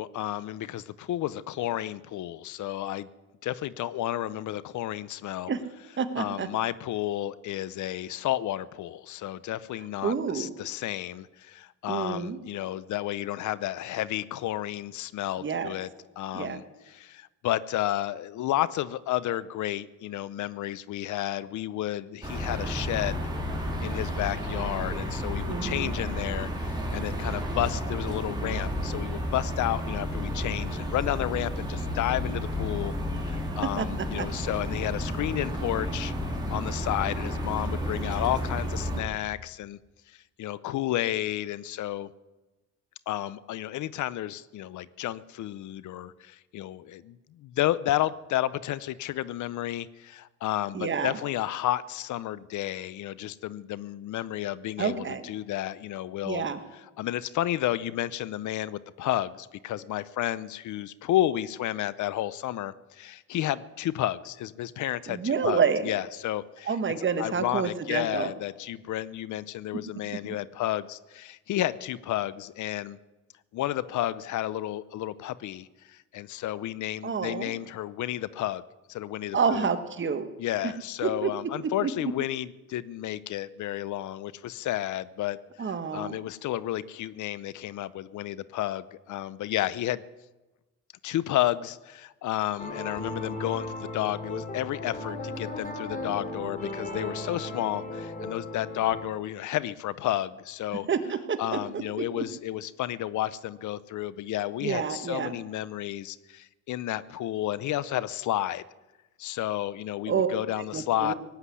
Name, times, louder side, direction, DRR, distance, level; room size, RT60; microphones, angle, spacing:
voice 1, 0.0-3.1 3.4-5.5 6.2-15.9 16.2-23.3 23.8-32.9 33.3-39.8 40.4-42.1 43.1-56.4 57.0-66.7 67.2-73.0 73.5-78.6 78.9-79.7 80.4-85.4 85.7-90.0 91.0-100.9 101.4-108.6 109.2-111.1, left 13 dB, 75° left, 18 dB, 0.7 m, -31 dB
voice 2, 6.0-6.5 10.0-10.5 11.9-12.4 15.4-15.7 16.3-16.6 25.5-25.9 33.8-34.3 50.7-51.2 54.8-55.2 56.2-56.6 65.1-65.9 66.6-68.3 77.0-77.5 79.3-80.3 81.0-81.9 85.6-86.2 100.9-102.2 104.6-105.4 110.1-110.3 110.7-111.1, right 6 dB, 40° right, 9 dB, 1.5 m, -29 dB
sound 1, 22.2-39.0, equal, 15° right, 3.8 m, -32 dB
Road to purple sky - Guitar Loop, 92.6-99.0, left 2 dB, 25° left, 3.8 m, -36 dB
18.0 x 8.1 x 9.8 m, 1.1 s
cardioid pair, 90°, 30 cm